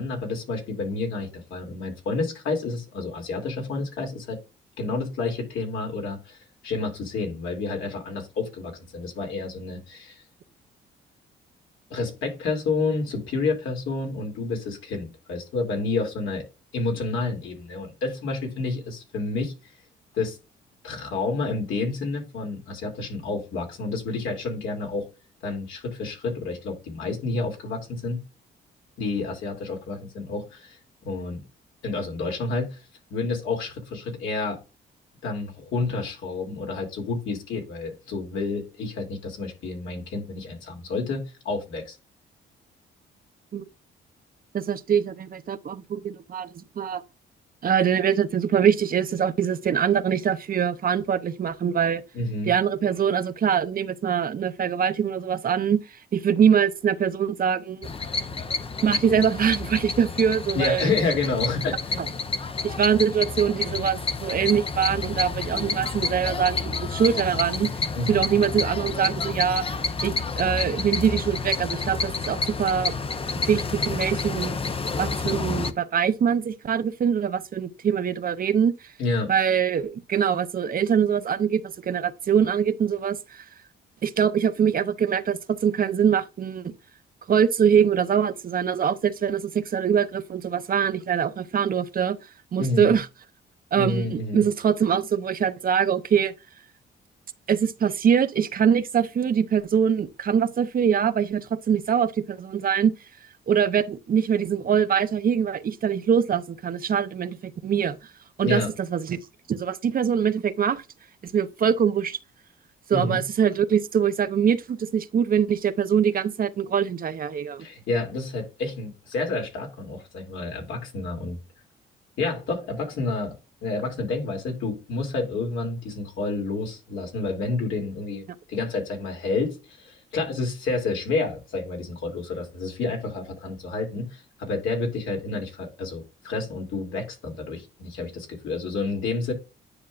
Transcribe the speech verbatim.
Aber das ist zum Beispiel bei mir gar nicht der Fall. Und mein Freundeskreis ist es also asiatischer Freundeskreis ist halt genau das gleiche Thema oder Schema zu sehen, weil wir halt einfach anders aufgewachsen sind. Das war eher so 'ne Respektperson, Superior-Person und du bist das Kind, weißt du, aber nie auf so 'ner emotionalen Ebene. Und das zum Beispiel finde ich, ist für mich das Trauma in dem Sinne von asiatischem Aufwachsen und das würde ich halt schon gerne auch dann Schritt für Schritt oder ich glaube, die meisten, die hier aufgewachsen sind, die asiatisch aufgewachsen sind auch und in also in Deutschland halt, würden das auch Schritt für Schritt eher dann runterschrauben oder halt so gut wie es geht, weil so will ich halt nicht, dass zum Beispiel mein Kind, wenn ich eins haben sollte, aufwächst. Hm. Das verstehe ich auf jeden Fall. Ich glaube auch 'n Punkt, den du grade super äh, den du erwähnt hast, der super wichtig ist, ist auch dieses den anderen nicht dafür verantwortlich machen, weil die Mhm. andere Person also klar, nehmen wir jetzt mal 'ne Vergewaltigung oder so was an. Ich würde niemals 'ner Person sagen: „Mach dich selber verantwortlich dafür“, so, Ja, weil ja, genau. ich war in Situationen, die so was so ähnlich waren und da würde ich auch niemals mir selber sagen: „Du bist schuld daran.“ Ich würde auch Mhm. niemals dem anderen sagen, so: „Ja, ich, äh, nehme dir die Schuld weg.“ Also, ich glaube, das ist auch super wichtig, in welchem was für 'n Bereich man sich grade befindet oder was für 'n Thema wir drüber reden, Ja. weil genau, was so Eltern und so was angeht, was so Generationen angeht und so was ich glaube, ich habe für mich einfach gemerkt, dass es trotzdem keinen Sinn macht, 'n Groll zu hegen oder sauer zu sein. Also, auch selbst wenn das so sexuelle Übergriffe und so was waren, die ich leider auch erfahren durfte musste, Mhm. Mhm, ähm, ist mhm. es trotzdem auch so, wo ich halt sage: „Okay, es ist passiert, ich kann nix dafür, die Person kann was dafür, ja, aber ich werde trotzdem nicht sauer auf die Person sein oder werde nicht mehr diesen Groll weiter hegen, weil ich da nicht loslassen kann. Es schadet im Endeffekt mir.“ Und das ist Ja. das, was ich nicht möchte. So, was die Person im Endeffekt macht, ist mir vollkommen wurscht. So, aber es Mhm. ist halt wirklich so, wo ich sage, mir tut es nicht gut, wenn ich der Person die ganze Zeit 'n Groll hinterherhege. Ja, das ist halt echt 'n sehr, sehr starker und auch, sage ich mal, erwachsener und ja, doch, erwachsener 'ne erwachsene Denkweise. Du musst halt irgendwann diesen Groll loslassen, weil wenn du den irgendwie Ja. die ganze Zeit, sage ich mal, hältst klar, es ist sehr, sehr schwer, sage ich mal, diesen Groll loszulassen. Es ist viel einfacher, einfach dran zu halten, aber der wird dich halt innerlich ver also, fressen und du wächst dann dadurch nicht, habe ich das Gefühl. Also, so in dem Sinn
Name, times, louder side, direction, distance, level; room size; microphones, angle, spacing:
voice 1, 0.0-4.4 4.8-6.4 6.6-10.2 11.9-16.4 16.7-19.5 20.1-20.4 20.8-25.1 25.4-28.2 29.0-30.8 31.0-31.4 31.8-32.8 33.1-34.6 35.2-42.0 52.1-52.5 60.5-62.0 67.9-68.2 79.0-79.3 92.6-93.0 93.7-94.4 108.4-108.7 112.9-113.2 117.6-121.4 122.2-123.3 123.6-128.2 128.5-139.3, left 3 dB, 80° left, 2.7 m, -29 dB
voice 2, 44.5-47.0 47.6-52.0 52.5-57.8 58.8-60.9 62.0-62.1 62.6-67.7 68.1-72.9 73.5-74.6 75.0-78.7 79.3-83.4 84.0-86.7 87.3-92.2 92.5-93.1 93.7-96.3 97.5-102.9 103.5-108.0 108.4-109.2 109.5-110.8 111.3-112.2 112.9-117.6, right 8 dB, 45° right, 0.7 m, -23 dB
sound 1, 57.8-75.7, left 4 dB, 30° left, 0.7 m, -29 dB
9.8 x 5.3 x 2.4 m
cardioid pair, 90°, 20 cm